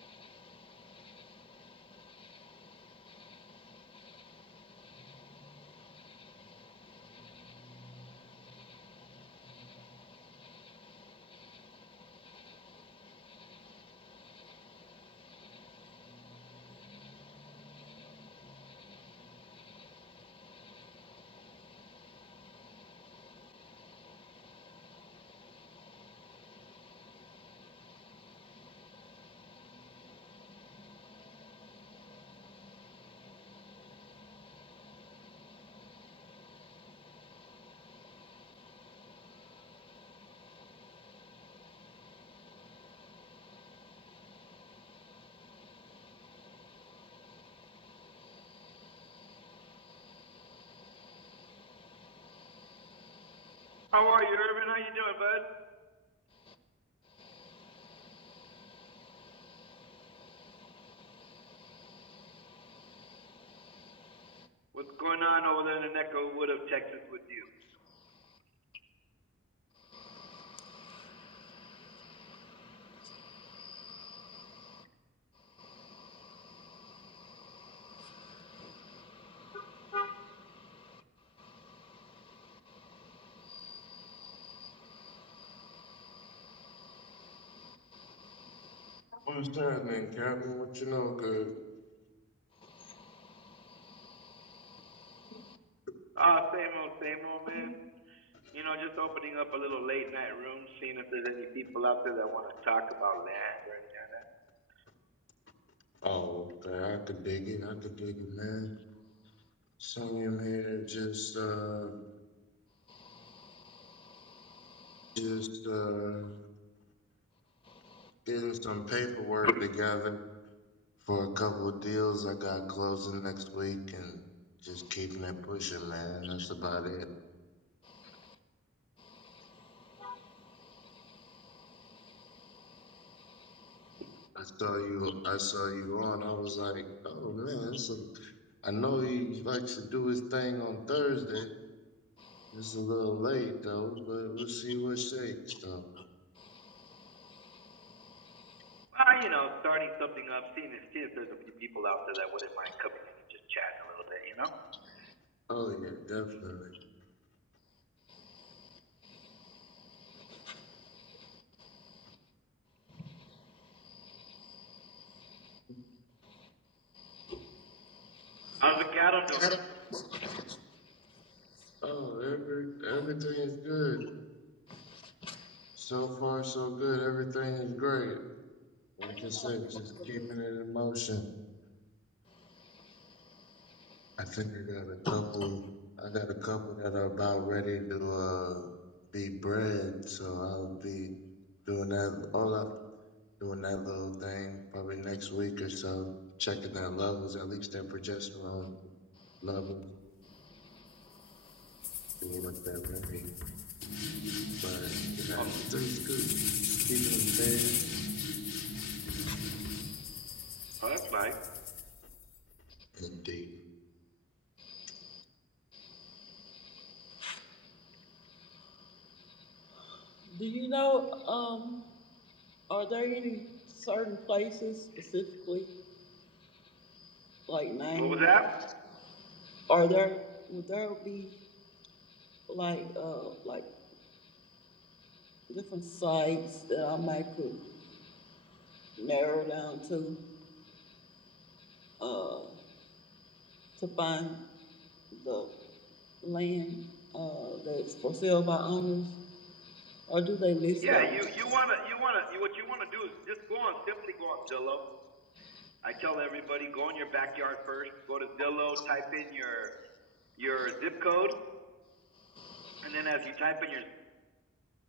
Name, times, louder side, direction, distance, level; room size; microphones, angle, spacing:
voice 1, 0.0-53.9 56.5-56.6 57.2-64.5 69.9-74.8 75.6-81.0 81.4-89.0 92.6-95.6 112.9-115.2 117.7-118.1 119.4-119.5 124.7-124.9 127.9-128.3 129.0-134.3 142.2-142.8 145.9-146.0 146.4-148.8 155.0-155.1 158.1-162.1 162.9-163.2 163.8-165.6 166.3-166.5 166.9-168.6 169.3-169.6 169.9-170.6 172.9-173.0 174.7-175.9 179.0-179.5 180.0-180.3 182.7-184.2 185.0-185.5 200.3-202.2 203.8-204.4 209.2-211.0 214.6-215.2 215.7-217.7 218.4-221.7 222.7-223.4 223.7-225.8 226.9-227.1 227.4-228.2 228.9-230.2 230.5-231.5 232.5-233.6 235.5-238.4 238.7-240.2 240.6-241.0 241.8-242.9 243.5-244.4 244.8-245.8 246.2-251.1 255.4-256.0 258.8-258.9 260.6-260.7 262.4-263.1, left 2 dB, 25° left, 1.3 m, -41 dB
voice 2, 53.9-55.4 64.7-66.8 67.1-67.4 96.2-97.7 98.5-104.2 148.9-151.3 151.7-152.9 153.3-154.5 155.0-155.1 168.6-169.5 205.3-205.6 210.8-211.3 227.9-228.4 250.8-254.8 255.8-259.7 260.4-261.3 262.8-263.9, right 4 dB, 75° right, 2.0 m, -31 dB
voice 3, 89.1-91.6 95.3-95.4 97.5-97.7 98.4-98.6 106.0-108.7 109.8-112.0 115.2-116.4 118.3-120.2 121.1-124.2 124.6-127.1 134.3-138.3 138.6-141.5 142.5-145.8 155.5-156.7 171.8-174.0 175.8-178.2 179.0-181.2 184.2-185.6 186.0-188.7 189.1-191.1 191.7-192.7 193.4-196.1 196.4-198.7 199.4-199.8 202.2-203.2 204.6-206.3 206.6-207.7 212.9-213.6, left 2 dB, 65° left, 2.2 m, -35 dB
sound 1, 201.8-212.4, left 7 dB, 85° left, 3.9 m, -36 dB
26.5 x 18.0 x 7.8 m
head